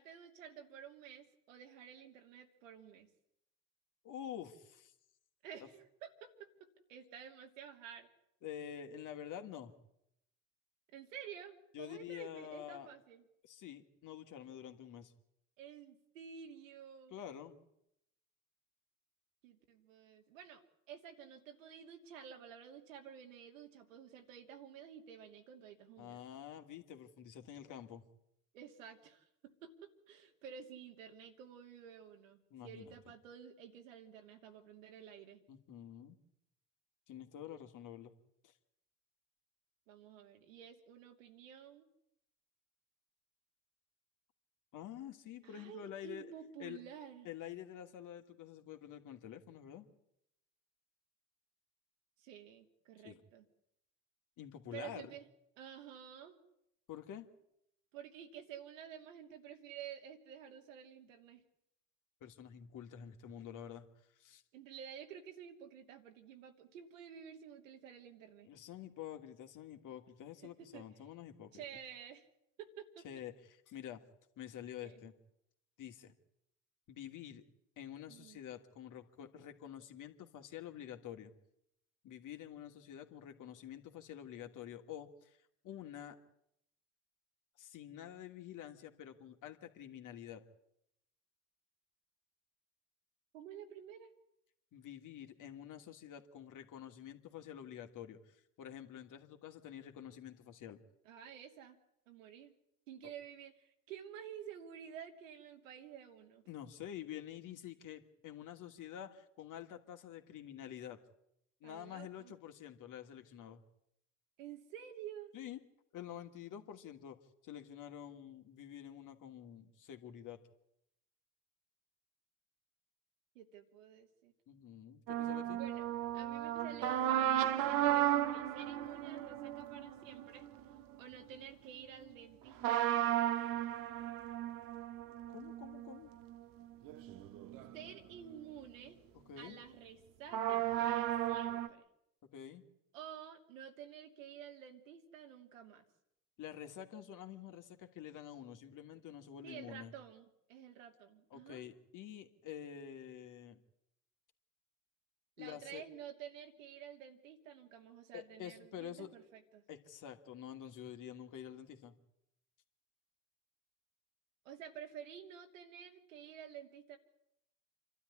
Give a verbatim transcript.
ducharte por un mes o dejar el internet por un mes. Uf. Está demasiado hard. Eh, en la verdad, no. ¿En serio? Yo diría... Es tan fácil. Sí, no ducharme durante un mes. ¿En serio? Claro. ¿Qué te puedes? Bueno, exacto, no te podéis duchar. La palabra duchar proviene de ducha. Puedes usar toallitas húmedas y te bañáis con toallitas húmedas. Ah, viste, profundizaste en el campo. Exacto. Pero sin internet, ¿cómo vive uno? Si ahorita para todo hay que usar el internet hasta para prender el aire. Uh-huh. Tienes toda la razón, la verdad. Vamos a ver. Y es una opinión. Ah, sí, por ejemplo, el aire, el, el aire de la sala de tu casa se puede prender con el teléfono, ¿verdad? Sí, correcto. Sí. Impopular. Ve... Ajá. ¿Por qué? Porque que según la demás gente prefiere este, dejar de usar el internet. Personas incultas en este mundo, la verdad. En realidad yo creo que son hipócritas, porque ¿quién, va, ¿quién puede vivir sin utilizar el internet? Son hipócritas, son hipócritas, eso es lo que son, son unos hipócritas. Che. Che, mira, me salió este. Dice, vivir en una sociedad con reconocimiento facial obligatorio. Vivir en una sociedad con reconocimiento facial obligatorio o una sin nada de vigilancia, pero con alta criminalidad. ¿Cómo es la primera? Vivir en una sociedad con reconocimiento facial obligatorio. Por ejemplo, entras a tu casa, tenés reconocimiento facial. Ah, esa. A morir. ¿Quién quiere vivir? ¿Qué más inseguridad que hay en el país de uno? No sé, y viene y dice que en una sociedad con alta tasa de criminalidad. Nada ah, más el ocho por ciento la he seleccionado. ¿En serio? Sí, el noventa y dos por ciento seleccionaron vivir en una con seguridad. ¿Qué te puedo decir? Uh-huh. ¿Qué te sale a ti? Bueno, a mí me sale ser inmune a la resaca para siempre o no tener que ir al dentista. ¿Cómo, cómo, cómo? Ser inmune okay. a la resaca para siempre. Okay. O no tener que ir al dentista nunca más. Las resacas son las mismas resacas que le dan a uno, simplemente uno se vuelve sí, inmune. Sí, el ratón, es el ratón. Ok, ajá. y... Eh, la, la otra se... es no tener que ir al dentista nunca más, o sea, eh, tener es, pero eso, perfectos. Exacto, no, entonces yo diría nunca ir al dentista. O sea, preferí no tener que ir al dentista.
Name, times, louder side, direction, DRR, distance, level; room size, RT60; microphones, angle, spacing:
voice 1, 0.0-3.1 5.4-6.5 6.9-8.1 10.9-13.2 15.6-17.2 19.4-20.6 20.9-26.2 28.5-29.3 29.6-29.7 30.1-35.4 39.9-41.9 45.4-47.3 52.2-53.4 54.7-55.2 55.6-56.4 57.9-61.4 64.5-68.5 70.4-70.8 71.5-72.3 72.6-73.0 74.8-75.0 78.1-78.4 93.3-94.1 101.0-101.8 102.1-102.5 102.9-106.4 111.6-112.3 114.4-115.3 123.3-124.3 125.5-125.8 126.1-130.5 131.0-133.3 137.7-139.0 139.4-141.9 142.9-145.9 149.4-151.6 155.4-159.6 164.4-167.0, right 8 dB, 75° right, 5 dB, 2.8 m, -51 dB
voice 2, 4.0-4.9 8.4-9.7 11.7-12.9 13.4-15.1 17.1-17.6 26.0-28.0 32.5-33.0 35.5-36.2 37.1-38.1 38.4-38.5 44.7-46.3 46.6-46.8 47.2-49.9 53.0-53.2 54.4-55.1 56.9-57.3 62.2-63.9 64.2-64.4 68.4-71.6 73.0-74.0 74.4-75.1 75.8-76.1 76.9-77.4 77.8-81.3 82.0-86.2 87.6-90.4 94.7-100.8 106.5-111.0 111.6-113.6 115.3-115.6 115.9-117.2 117.4-120.4 124.5-125.6 135.3-136.1 139.3-139.6 142.2-142.6 146.4-149.9 151.3-153.6 155.4-155.8 158.1-159.1 159.7-161.9, left 10 dB, 50° left, 5 dB, 2.6 m, -48 dB
sound 1, 125.1-131.0 132.6-137.9 138.3-138.4 140.3-141.7, right 12 dB, 60° right, 1.5 m, -35 dB
27.5 x 12.5 x 9.8 m, 0.79 s
hypercardioid pair, 70°, 39 cm